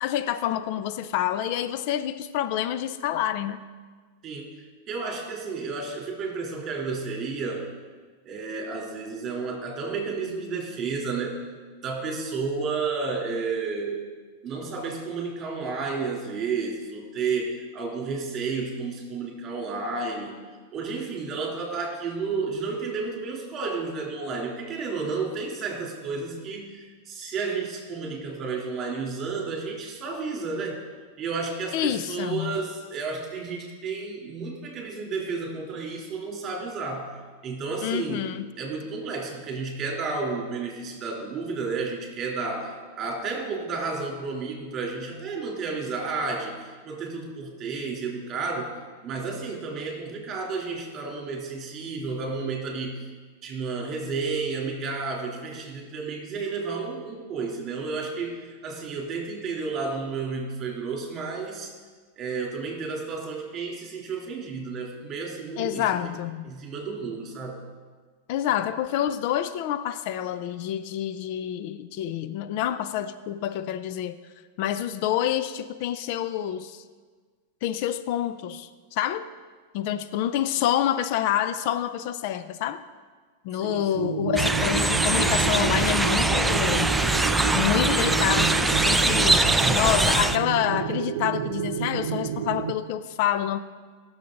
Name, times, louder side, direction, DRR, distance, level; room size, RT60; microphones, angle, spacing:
voice 1, 0.0-3.6 31.7-32.6 37.8-38.5 65.6-66.5 68.3-74.2 74.6-76.8 77.6-79.2 79.7-82.8 83.4-87.0 87.5-93.6, left 11 dB, 50° left, 13 dB, 0.5 m, -27 dB
voice 2, 4.9-7.7 8.3-11.3 11.8-14.0 14.4-20.3 20.7-30.8 31.2-37.1 37.4-38.3 38.6-48.7 49.0-53.0 53.4-61.7 62.2-66.1 66.4-67.6 83.6-83.9, right 4 dB, 25° right, -1 dB, 3.4 m, -31 dB
sound 1, 83.9-92.7, right 8 dB, 85° right, 0.6 m, -30 dB
sound 2, 84.4-90.4, right 2 dB, 5° right, 0.4 m, -22 dB
18.0 x 7.2 x 4.0 m, 1.5 s
supercardioid pair, 145°, 0 cm